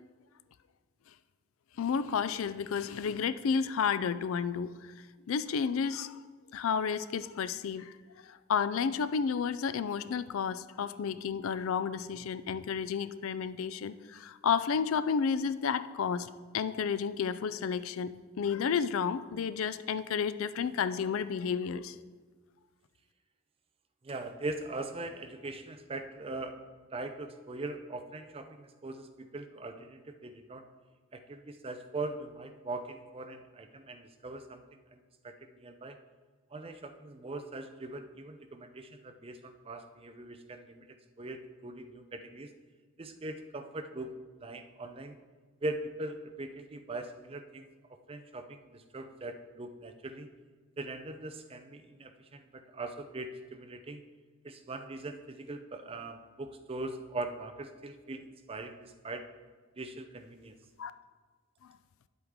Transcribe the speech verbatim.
more cautious because regret feels harder to undo. This changes how risk is perceived. Online shopping lowers the emotional cost of making a wrong decision, encouraging experimentation. Offline shopping raises that cost, encouraging careful selection. Neither is wrong, they just encourage different consumer behaviors. Yeah, there's also an educational aspect uh, tied to exposure. Offline shopping exposes people to alternative they did not actively search for. You might walk in for an item and discover something unexpected nearby. Online shopping is more search driven. Even recommendations are based on past behavior, which can limit exposure to truly new categories. This creates comfort loop line online where people repeatedly buy similar things. Offline shopping disrupts that loop naturally. The randomness can be inefficient but also create stimulating. It's one reason physical uh, bookstores or markets still feel inspiring despite digital convenience.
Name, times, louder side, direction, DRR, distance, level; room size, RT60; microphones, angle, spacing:
voice 1, 1.8-4.7 5.3-6.2 6.5-7.9 8.5-16.3 16.5-18.1 18.4-21.9 60.8-60.9, left 6 dB, 70° left, 14 dB, 0.4 m, -31 dB
voice 2, 24.0-26.6 26.9-30.7 31.1-36.0 36.5-40.9 41.2-42.5 43.0-44.1 44.4-45.2 45.6-47.7 48.1-50.3 50.8-54.0 54.4-59.3 59.8-60.5, right 2 dB, 25° right, 7 dB, 0.5 m, -41 dB
9.9 x 7.9 x 3.6 m, 1.5 s
head